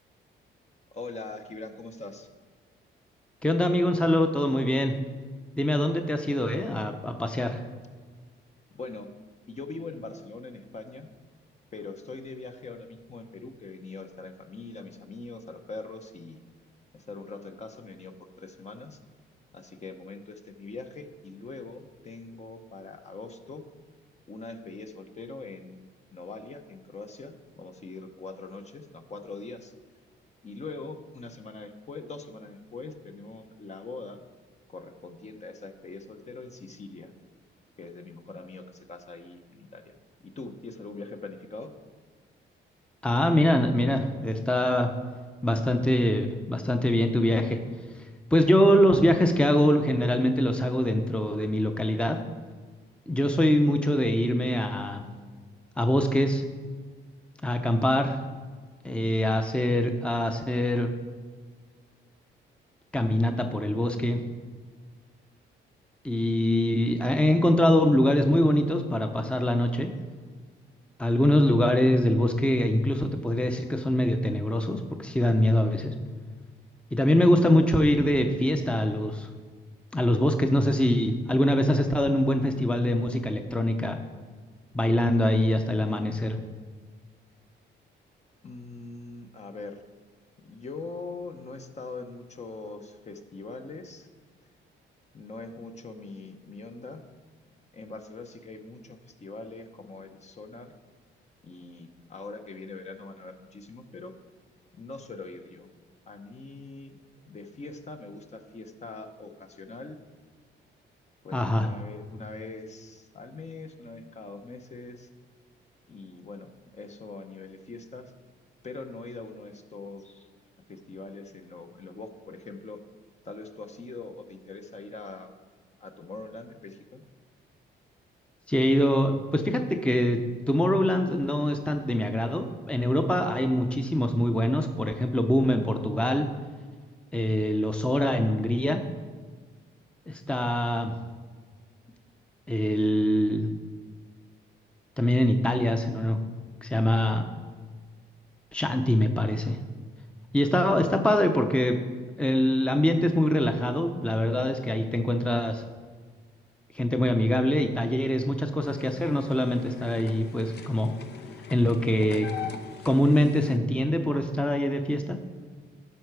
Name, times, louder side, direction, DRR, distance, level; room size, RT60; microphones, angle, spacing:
voice 1, 0.9-2.3 8.7-9.1 9.5-11.1 11.7-16.4 16.9-19.0 19.5-23.6 24.3-29.7 30.4-34.2 34.7-37.1 37.8-39.9 40.2-41.7 88.4-89.8 90.4-94.1 95.1-97.0 97.7-100.7 101.4-104.1 104.7-105.7 106.1-107.0 107.2-110.0 111.2-115.1 115.9-118.1 118.6-120.3 120.7-122.8 123.2-125.3 125.8-127.0, left 3 dB, 35° left, 6 dB, 0.9 m, -42 dB
voice 2, 3.4-5.0 5.6-7.6 43.0-44.9 45.4-47.6 48.3-52.2 53.1-55.0 55.8-56.4 57.4-58.2 58.8-60.9 62.9-64.2 66.0-69.9 71.0-75.9 76.9-79.3 79.9-84.0 84.7-86.4 111.3-111.7 128.5-130.2 130.5-136.3 137.1-138.8 140.1-140.9 142.5-143.5 145.0-146.2 146.6-147.3 148.5-149.6 150.3-151.8 152.2-155.6 156.7-160.9 161.5-162.3 162.8-165.2, left 1 dB, 5° left, 6 dB, 0.7 m, -24 dB
sound 1, 158.6-163.6, left 7 dB, 60° left, 0.8 m, -42 dB
11.0 x 6.6 x 4.8 m, 1.6 s
cardioid pair, 90°, 20 cm